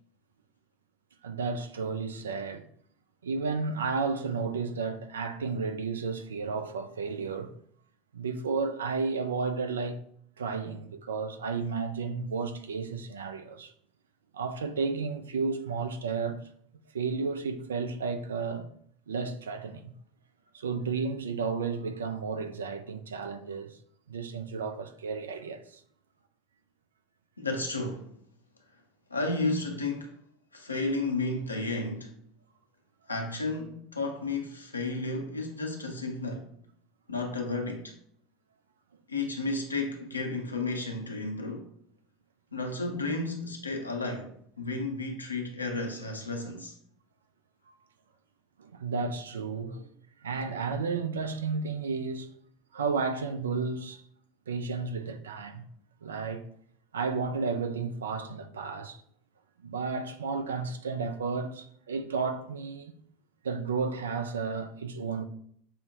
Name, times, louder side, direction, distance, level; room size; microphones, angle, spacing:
voice 1, 1.2-2.7 3.2-7.5 8.1-10.0 10.4-13.7 14.3-16.5 16.9-18.7 19.1-19.9 20.5-23.8 24.1-25.8 47.7-47.8 48.6-49.9 50.2-52.3 52.7-54.0 54.5-55.6 56.0-56.4 56.9-59.0 59.6-63.0 63.4-65.2, right 4 dB, 75° right, 0.3 m, -32 dB
voice 2, 27.4-28.1 29.1-30.2 30.5-32.1 33.1-36.5 37.1-37.9 39.1-41.7 42.5-46.7, left 2 dB, 90° left, 0.6 m, -32 dB
5.4 x 2.1 x 2.8 m
figure-of-eight pair, 75°, 0 cm